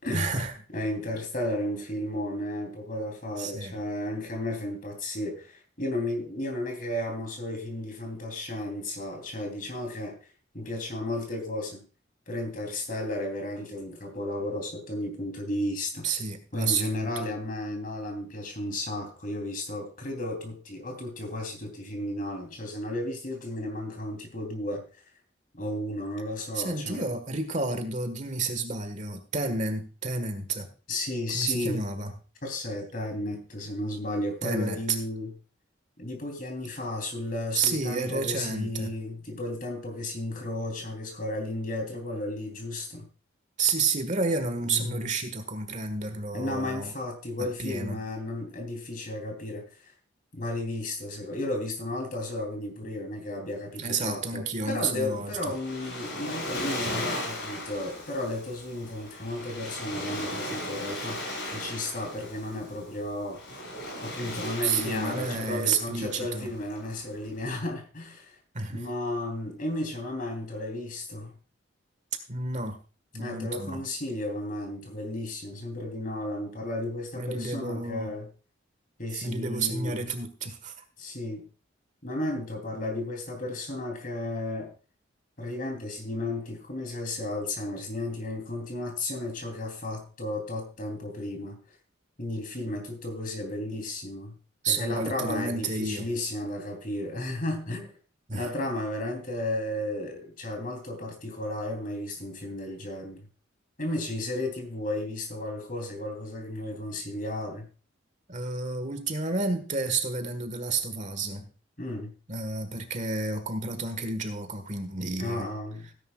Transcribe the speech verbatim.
Eh, Interstellar è un filmone, eh, poco da fare, cioè Sì. anche a me fa impazzire. Io non, mi- io non è che amo solo i film di fantascienza, cioè diciamo che mi piacciono molte cose, però Interstellar è veramente un capolavoro sotto ogni punto di vista. Sì, Poi in generale a assoluto. me Nolan piace un sacco, io ho visto, credo tutti, o tutti o quasi tutti i film di Nolan, cioè se non li ho visti tutti me ne mancano tipo due o uno, non lo so, Senti, cioè... io ricordo, dimmi se sbaglio, Tenet, Tenet, Sì, come si sì, chiamava? forse è Tenet, se non sbaglio, è quello Tenet. di, di pochi anni fa sul, sul Sì, è tempo che recente. si, tipo il tempo che si incrocia, che scorre all'indietro, quello lì, giusto? Sì, sì, però io non sono Mm. riuscito a Eh no, ma comprenderlo infatti quel film appieno. è, non- è difficile da capire, va rivisto, secondo- io l'ho visto una volta sola, quindi pure io non è che abbia capito Esatto, troppo, anch'io una però, sola devo- volta. però mm, molto bene non l'ho capito, però detto su internet che molte persone l'hanno capito in realtà e ci sta perché non è proprio, appunto non è Sì, non lineare, cioè è proprio il concetto del film esplicito. è non essere lineare, ma mm, e invece Memento l'hai visto? No, Eh, te lo momento no. consiglio, Memento, bellissimo, sempre di Nolan, parla di questa Me li devo, persona che, che me li devo segnare si... tutti. Sì, Memento parla di questa persona che praticamente si dimentica, come se avesse Alzheimer, si dimentica in continuazione ciò che ha fatto tot tempo prima. Quindi il film è tutto così, è bellissimo, perché la Sono trama è letteralmente io. difficilissima da capire. La trama è veramente, cioè, molto particolare, ho mai visto un film del genere. E invece di serie ti vu hai visto qualcosa, qualcosa che mi vuoi consigliare? Eh, ultimamente sto vedendo The Last of Us, Mm. eh, perché ho comprato anche il gioco, quindi Ah,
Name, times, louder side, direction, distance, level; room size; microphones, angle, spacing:
voice 1, 0.1-0.5 3.4-3.8 16.0-17.1 26.5-30.7 31.3-32.1 34.4-34.8 37.5-38.9 43.6-46.9 47.4-48.0 53.8-55.3 64.6-66.5 68.5-68.9 72.3-72.8 73.1-73.8 77.1-78.1 79.1-80.8 94.6-96.1 98.3-98.5 108.3-111.5 112.3-115.5, right 3 dB, 40° right, 1.6 m, -30 dB
voice 2, 0.7-10.2 10.5-11.8 12.3-16.1 16.5-24.8 25.5-27.1 30.9-31.9 32.4-35.3 36.0-43.1 44.6-45.1 46.3-49.6 50.3-63.4 64.0-68.3 68.7-71.4 73.2-78.3 79.0-80.0 81.0-81.4 82.0-84.7 85.4-91.6 92.2-94.4 94.7-97.9 98.3-103.3 103.8-107.7 111.8-112.1 115.2-115.9, left 1 dB, 45° left, 3.4 m, -33 dB
Waves surf, 55.0-67.4, left 1 dB, 65° left, 6.5 m, -37 dB
17.0 x 10.5 x 2.4 m
head